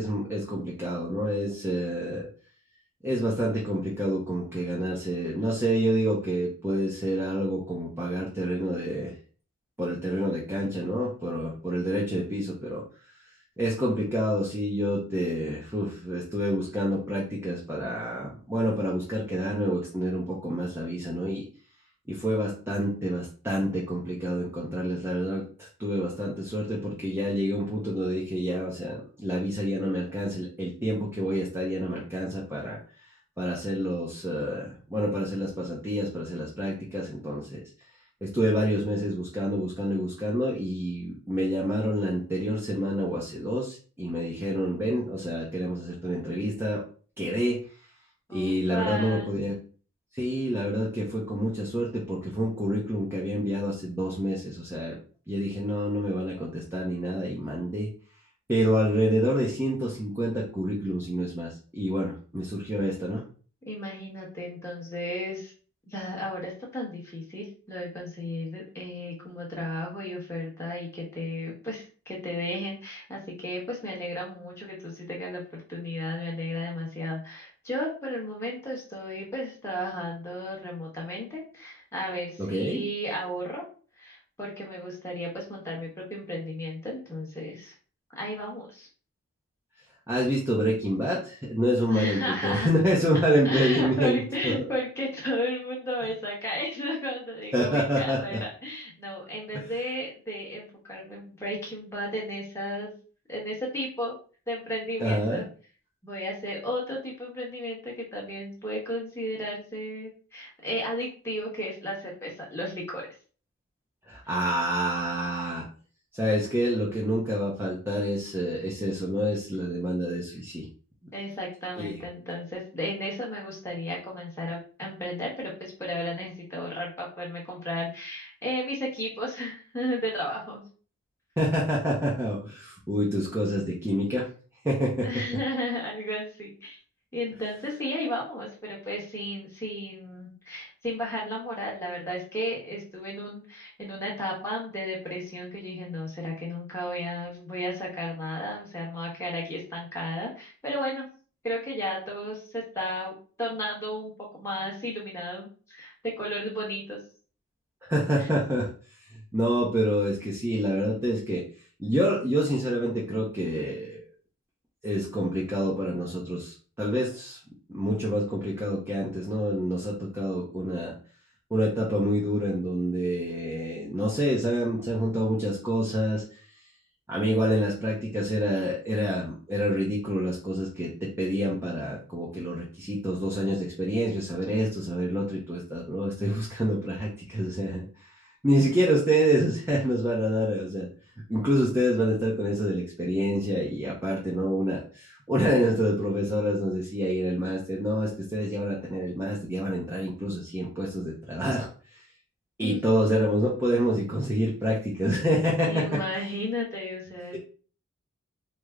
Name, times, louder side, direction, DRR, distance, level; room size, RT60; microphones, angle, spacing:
voice 1, 0.0-2.3 3.0-9.1 9.8-12.8 13.6-21.4 22.1-32.8 33.4-37.6 38.2-46.8 47.2-47.6 48.3-49.5 50.1-55.0 55.3-57.9 58.5-63.2 82.4-82.8 90.1-94.5 97.5-98.4 99.5-99.6 105.0-105.4 114.1-115.7 116.1-120.7 121.8-121.9 131.4-134.3 134.6-135.1 157.9-158.7 159.3-161.4 161.8-164.0 164.8-167.4 167.7-170.9 171.5-176.4 177.1-190.9 191.3-201.7 202.6-206.0, equal, 10° right, -5 dB, 0.5 m, -27 dB
voice 2, 48.3-49.3 63.7-65.5 65.9-83.6 84.0-87.7 88.2-88.9 91.9-92.7 93.4-102.9 103.3-104.2 104.5-105.5 106.0-113.1 121.1-130.6 135.0-136.8 137.1-151.1 151.4-157.0 158.2-158.3 202.6-202.8 205.6-207.4, left 1 dB, 10° left, -3 dB, 0.9 m, -34 dB
3.2 x 2.0 x 3.5 m, 0.40 s
head